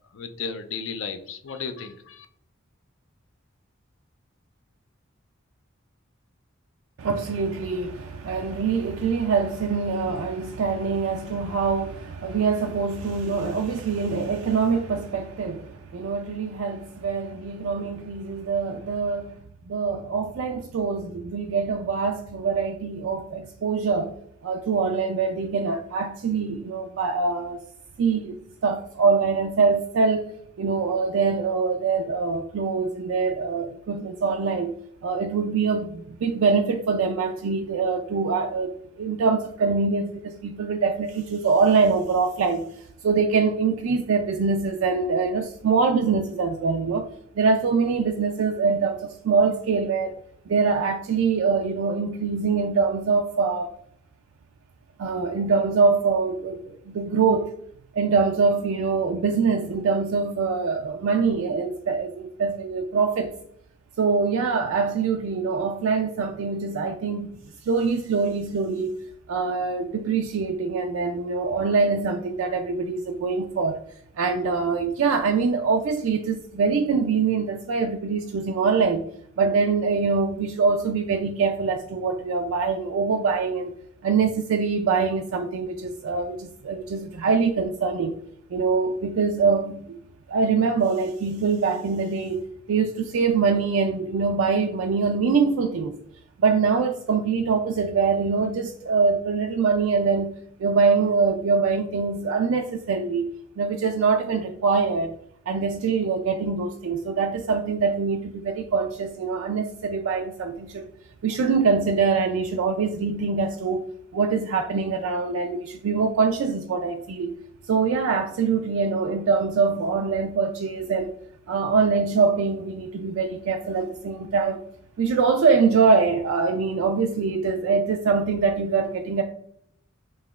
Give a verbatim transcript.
with their daily lives. What do you think? Absolutely, and really, it really helps in uh, understanding as to how uh, we are supposed to, you know, obviously in the economic perspective, you know, it really helps when the economy increases. The the the offline stores will get a vast variety of exposure uh, through online, where they can a- actually, you know, buy, uh, see stuff online and sell sell, you know, uh, their uh, their uh, clothes and their uh, equipments online. Uh, it would be a big benefit for them actually, uh, to uh, uh, in terms of convenience, because people will definitely choose online over offline, so they can increase their businesses and uh, you know, small businesses as well. You know, there are so many businesses in terms of small scale where they are actually uh, you know, increasing in terms of uh, uh, in terms of uh, the growth, in terms of, you know, business, in terms of uh, money, and spe- especially the profits. So yeah, absolutely. You know, offline is something which is, I think, slowly, slowly, slowly uh, depreciating, and then, you know, online is something that everybody is going for. And uh, yeah, I mean, obviously, it is very convenient. That's why everybody is choosing online. But then, uh, you know, we should also be very careful as to what we are buying. Overbuying and unnecessary buying is something which is uh, which is uh, which is highly concerning. You know, because uh, I remember, like, people back in the day, they used to save money and, you know, buy money on meaningful things. But now it's complete opposite, where, you know, just uh, a little money, and then you're buying uh, you're buying things unnecessarily, you know, which is not even required, and they're still uh, getting those things. So that is something that we need to be very conscious. You know, unnecessary buying is something should we shouldn't consider, and we should always rethink as to what is happening around, and we should be more conscious, is what I feel. So yeah, absolutely. You know, in terms of online purchase and uh, online shopping, we need to be very careful. At the same time, we should also enjoy. uh, I mean, obviously, it is it is something that you are getting at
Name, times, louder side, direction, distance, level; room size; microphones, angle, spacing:
voice 1, 0.1-2.3, left 6 dB, 65° left, 0.5 m, -34 dB
voice 2, 7.0-19.4 19.7-24.1 24.4-27.6 28.0-30.3 30.6-34.7 35.0-42.6 43.0-47.1 47.4-50.2 50.5-53.7 55.0-57.5 57.9-63.3 64.0-67.4 67.7-69.0 69.3-73.8 74.2-79.1 79.4-83.7 84.0-88.1 88.5-90.0 90.3-92.4 92.7-96.0 96.4-103.3 103.6-105.1 105.5-110.9 111.2-113.9 114.1-117.3 117.7-121.2 121.5-124.6 125.0-129.2, right 5 dB, 70° right, 0.3 m, -24 dB
5.4 x 2.9 x 2.3 m
head